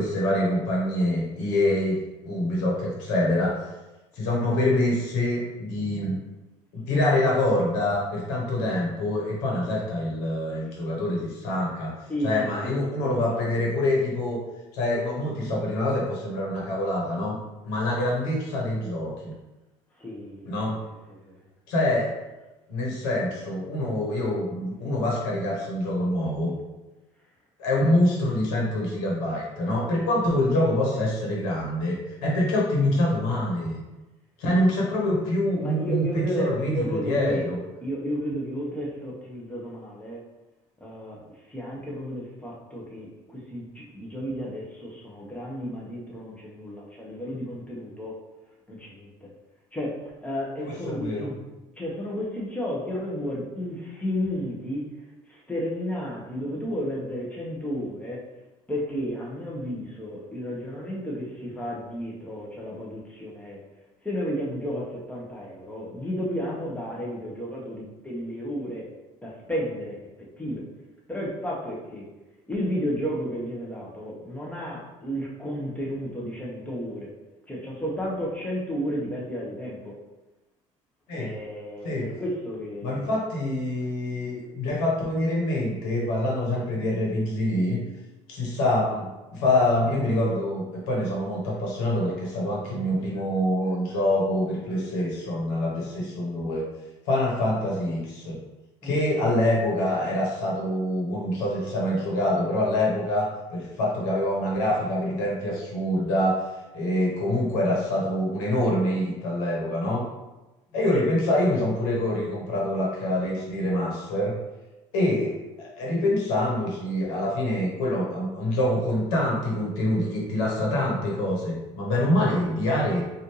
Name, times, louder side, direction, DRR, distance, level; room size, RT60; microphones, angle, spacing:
voice 1, 0.0-3.5 4.1-6.2 6.7-11.9 12.2-14.4 14.7-17.4 17.6-19.3 20.4-20.8 21.7-22.1 22.7-26.5 27.6-33.8 34.4-37.6 50.6-51.3 81.1-81.3 81.8-82.1 82.8-87.8 88.3-96.6 97.0-98.4 98.8-106.5 106.7-110.0 110.7-114.4 114.9-123.0, left 1 dB, 80° left, -2 dB, 1.2 m, -25 dB
voice 2, 12.1-13.6 20.0-20.5 21.2-21.3 30.2-30.3 30.9-31.0 35.5-37.5 37.8-40.2 40.8-48.2 48.7-49.3 49.7-51.3 51.8-54.9 55.3-58.3 58.7-63.6 64.0-68.9 69.2-70.6 71.1-72.1 72.5-77.1 77.5-80.0 81.1-83.2 98.8-99.0 110.9-111.0, equal, 10° left, -4 dB, 1.2 m, -32 dB
4.1 x 2.7 x 3.2 m, 1.1 s
hypercardioid pair, 75°, 16 cm